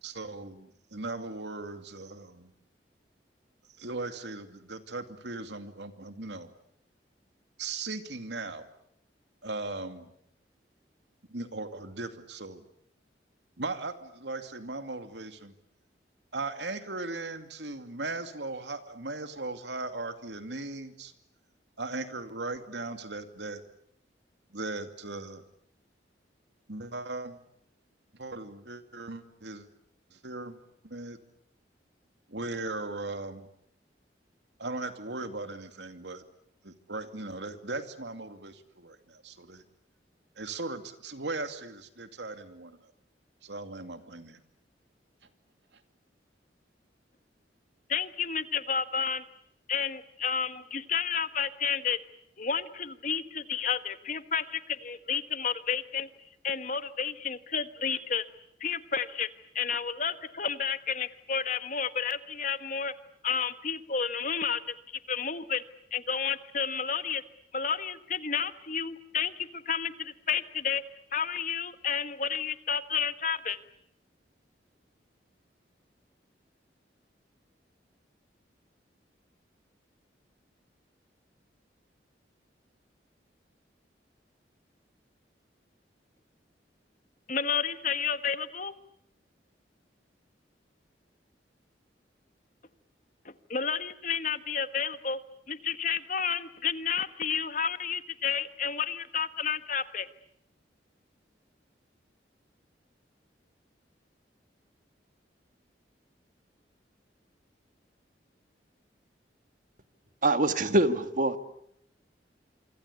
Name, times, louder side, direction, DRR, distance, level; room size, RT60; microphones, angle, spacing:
voice 1, 0.0-2.5 3.8-6.5 7.6-8.6 9.4-10.1 11.3-12.6 13.6-15.5 16.3-21.1 21.8-23.6 24.5-25.4 26.7-27.4 28.1-29.7 30.1-30.6 30.8-31.2 32.3-33.5 34.6-36.2 36.6-39.6 40.4-42.7 43.4-44.4, right 2 dB, 75° right, 9 dB, 2.5 m, -38 dB
voice 2, 47.9-49.2 49.7-52.0 52.4-56.1 56.4-58.2 58.6-59.3 59.5-62.9 63.2-64.7 65.1-65.6 65.9-67.2 67.5-70.8 71.1-73.6 87.3-88.7 93.2-95.2 95.5-100.1, left 6 dB, 45° left, 11 dB, 1.5 m, -31 dB
voice 3, 110.2-111.4, right 2 dB, 45° right, 10 dB, 1.8 m, -24 dB
27.5 x 25.0 x 8.4 m, 0.73 s
head